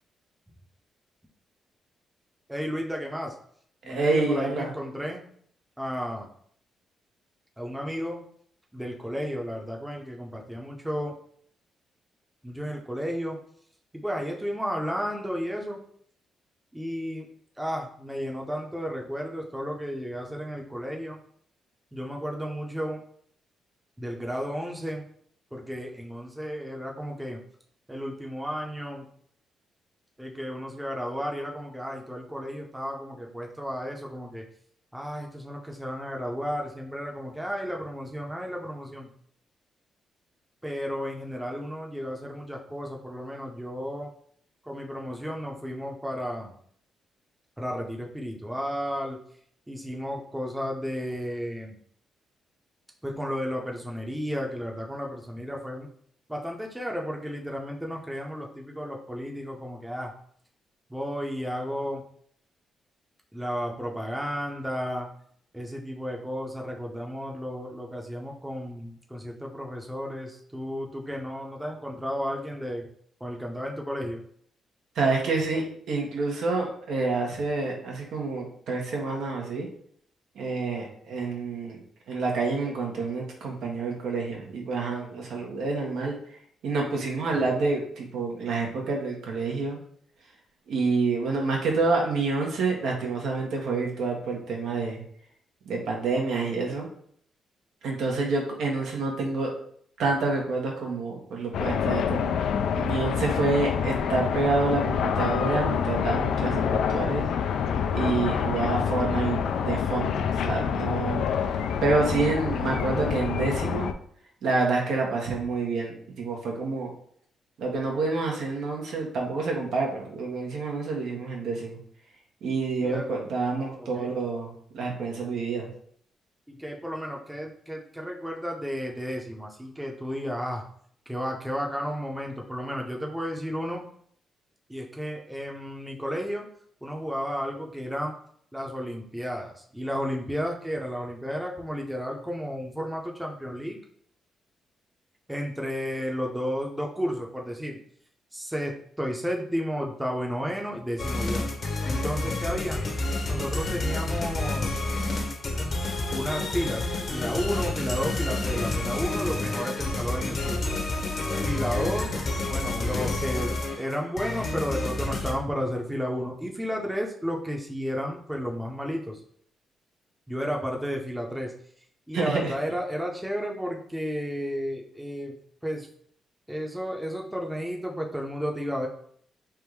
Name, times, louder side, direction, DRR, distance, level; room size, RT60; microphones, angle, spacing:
voice 1, 2.5-3.4 3.8-5.2 5.8-6.3 7.6-8.2 8.7-11.2 12.4-13.4 13.9-15.8 16.7-17.3 17.6-21.2 21.9-23.0 24.0-25.0 25.5-27.4 27.9-29.1 30.2-34.4 34.9-39.1 40.6-44.1 44.6-46.5 47.6-49.2 49.7-51.8 53.0-55.9 56.3-60.1 60.9-62.0 63.3-65.1 65.5-72.9 73.2-74.2 122.8-123.1 123.8-124.1 126.5-130.6 131.1-133.8 134.7-136.5 136.8-138.2 138.5-143.8 145.3-147.8 148.3-148.7 149.0-152.8 153.3-154.8 156.1-160.8 161.4-162.1 162.5-169.2 170.3-171.5 172.1-175.9 176.5-178.9, equal, 5° right, 0 dB, 0.7 m, -33 dB
voice 2, 3.9-4.7 75.0-79.7 80.4-81.8 82.1-86.1 86.6-89.8 90.7-95.0 95.7-96.9 97.8-99.5 100.0-102.2 102.7-107.3 107.9-111.3 111.8-113.9 114.4-116.9 117.6-121.8 122.4-125.7 172.1-172.5, right 3 dB, 80° right, 0 dB, 1.1 m, -28 dB
sound 1, 101.5-113.9, left 7 dB, 80° left, 0.3 m, -27 dB
sound 2, 151.0-165.3, left 2 dB, 40° left, 0.8 m, -29 dB
3.5 x 2.6 x 4.6 m, 0.62 s
cardioid pair, 100°, 0 cm